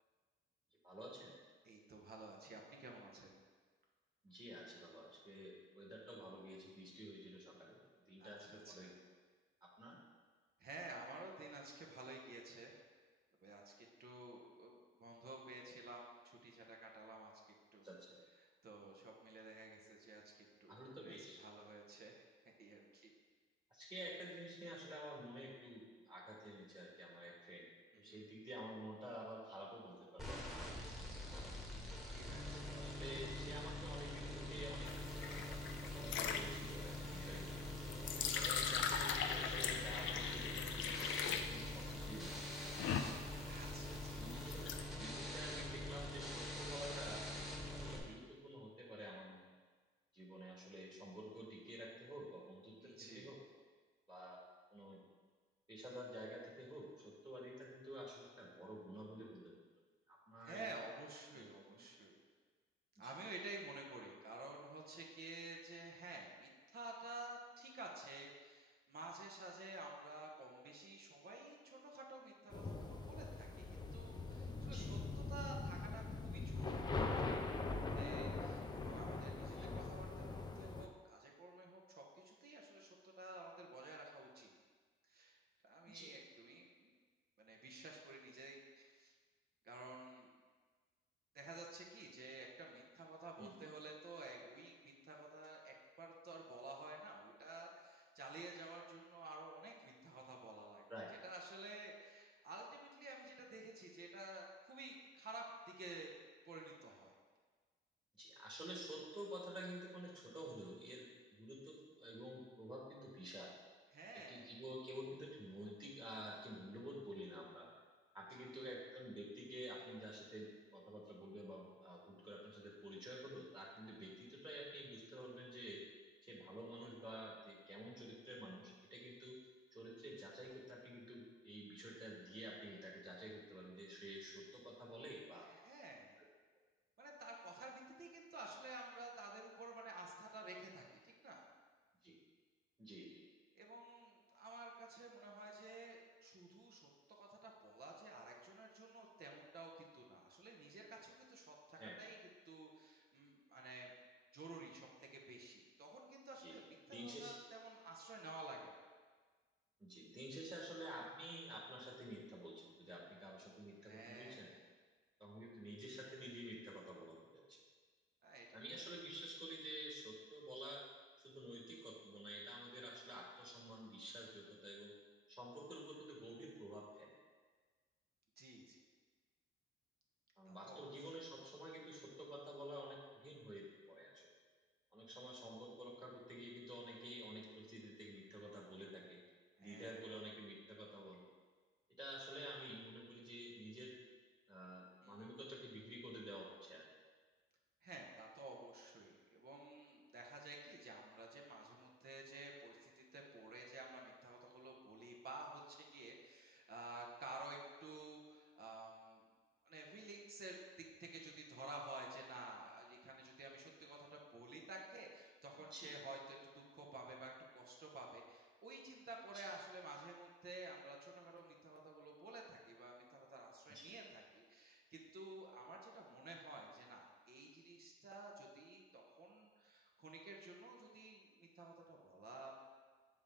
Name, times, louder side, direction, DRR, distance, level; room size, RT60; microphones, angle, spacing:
voice 1, 0.8-1.3 4.2-7.8 8.1-8.9 9.6-10.0 17.8-18.2 20.7-21.4 23.7-27.7 27.9-30.3 32.7-34.9 35.2-42.5 44.2-47.2 47.7-49.4 50.1-53.4 54.1-54.4 54.7-55.0 55.7-59.6 60.1-60.7 61.3-61.8 63.0-63.1 74.6-74.9 79.5-79.7 85.9-86.1 93.4-93.5 100.9-101.1 108.2-113.5 114.3-117.7 118.1-125.8 126.2-129.3 129.7-135.5 142.0-142.1 142.8-143.2 151.8-152.0 156.4-156.6 156.9-157.4 159.8-164.5 165.2-167.6 168.5-170.8 171.2-174.9 175.3-177.1 180.4-184.3 184.9-189.2 189.6-191.3 192.0-193.9 194.5-196.8 215.7-215.9 219.3-219.4 223.7-223.9, equal, 25° right, -4 dB, 1.9 m, -51 dB
voice 2, 1.6-3.4 8.2-9.0 10.6-12.8 13.4-17.9 18.4-23.1 27.9-28.2 30.7-31.4 32.1-32.8 38.0-38.4 43.5-44.2 47.8-48.2 52.8-53.3 60.4-62.2 63.0-84.5 85.0-86.9 87.4-89.1 89.6-90.3 91.3-100.8 101.1-105.5 105.8-106.1 106.4-107.2 113.9-114.5 118.4-118.6 135.3-136.2 137.0-141.5 143.5-152.2 152.4-153.9 154.3-158.7 163.8-164.6 168.2-168.8 178.4-178.8 180.5-180.8 189.6-190.2 195.0-195.3 197.8-209.2 209.6-232.5, right 2 dB, 50° right, 0 dB, 1.1 m, -53 dB
sound 1, 30.2-48.0, left 1 dB, ahead, 1.3 m, -46 dB
sound 2, 34.9-44.8, left 7 dB, 75° left, 0.6 m, -41 dB
sound 3, 72.5-80.9, left 3 dB, 20° left, 0.5 m, -42 dB
6.8 x 4.8 x 3.7 m, 1.4 s
cardioid pair, 90°, 20 cm